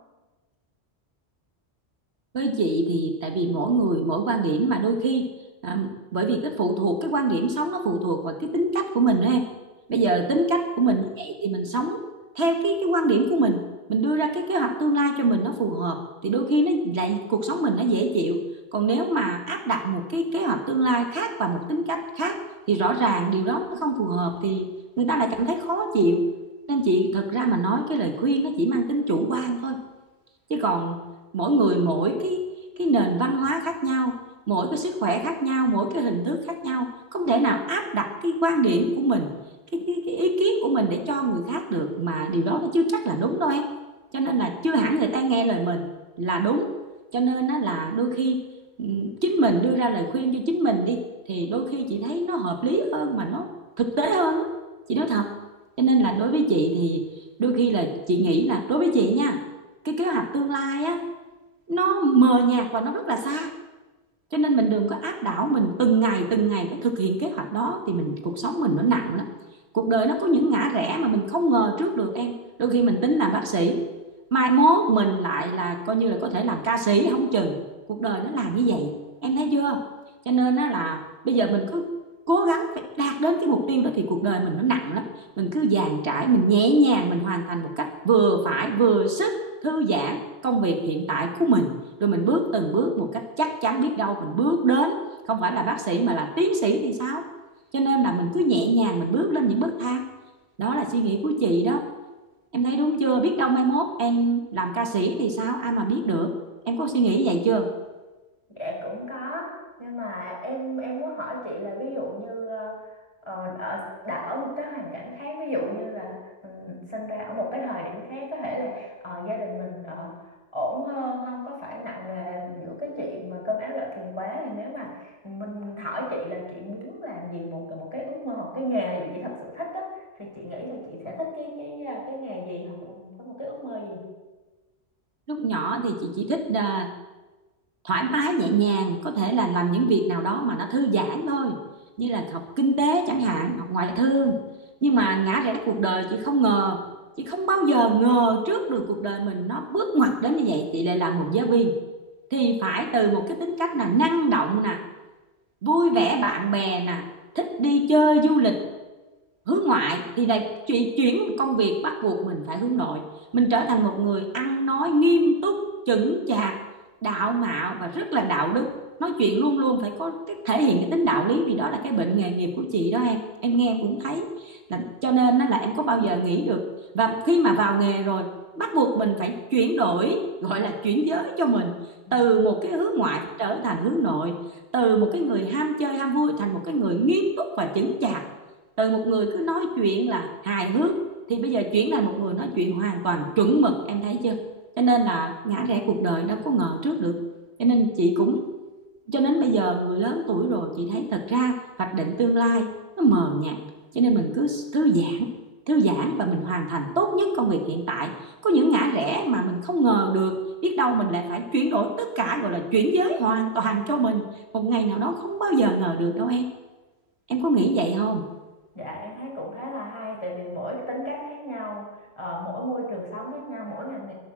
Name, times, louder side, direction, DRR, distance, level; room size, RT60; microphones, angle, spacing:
voice 1, 2.3-5.3 5.6-9.4 9.9-12.0 12.4-13.6 13.9-18.4 18.7-22.4 22.7-24.7 25.0-26.2 26.7-29.8 30.5-31.0 31.3-32.5 32.8-34.1 34.5-39.3 39.7-43.7 44.1-45.9 46.2-46.7 47.1-48.4 48.8-51.0 51.3-53.5 53.8-54.5 54.9-55.3 55.8-57.0 57.4-59.4 59.9-61.0 61.7-63.5 64.3-69.3 69.7-72.3 72.6-73.8 74.3-77.6 77.9-78.9 79.2-79.8 80.3-81.9 82.3-85.1 85.4-89.4 89.6-91.7 92.0-95.0 95.3-97.3 97.7-100.1 100.6-101.8 102.5-106.3 106.7-107.7 135.3-136.9 137.9-141.6 142.0-144.4 144.8-146.8 147.2-151.7 152.3-154.8 155.6-157.0 157.4-158.6 159.5-163.0 163.3-165.6 165.9-166.6 167.0-168.7 169.0-176.6 176.9-178.3 178.6-181.7 182.1-184.3 184.7-188.2 188.8-191.0 191.3-194.4 194.8-197.2 197.6-198.4 199.1-202.7 203.0-203.6 203.9-205.3 205.7-208.1 208.4-214.2 214.5-216.5 217.3-218.2, right 3 dB, 65° right, 5 dB, 1.7 m, -23 dB
voice 2, 108.6-113.0 113.2-120.1 120.5-134.0 182.1-182.2 218.7-224.1, equal, 25° left, -2 dB, 4.8 m, -33 dB
22.5 x 8.6 x 7.4 m, 1.2 s
omnidirectional pair, 1.2 m